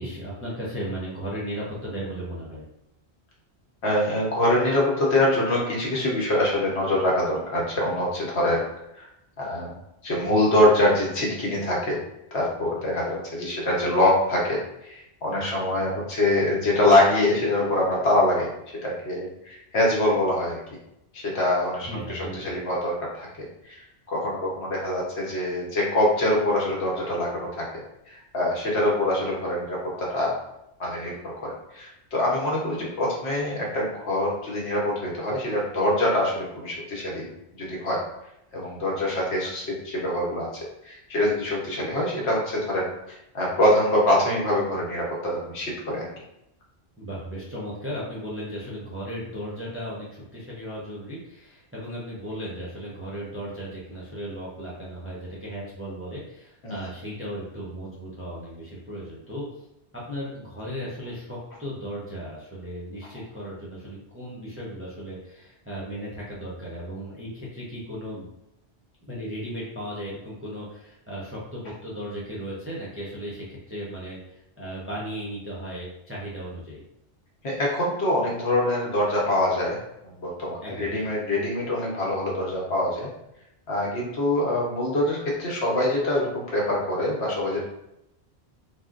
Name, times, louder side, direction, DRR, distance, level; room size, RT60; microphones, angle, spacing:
voice 1, 0.0-2.6 21.9-22.5 47.0-59.4 60.0-68.3 69.1-76.8 80.6-80.9, equal, 15° right, -6 dB, 0.5 m, -36 dB
voice 2, 3.8-8.6 9.0-9.1 9.4-9.7 10.0-12.0 12.3-18.5 18.8-20.6 21.1-27.6 28.1-30.4 30.8-37.3 37.6-38.0 38.5-40.5 40.8-42.9 43.3-46.1 56.6-56.8 77.4-79.8 80.0-83.1 83.7-87.6, left 1 dB, 75° left, -4 dB, 1.2 m, -24 dB
3.6 x 2.1 x 2.4 m, 0.83 s
omnidirectional pair, 1.1 m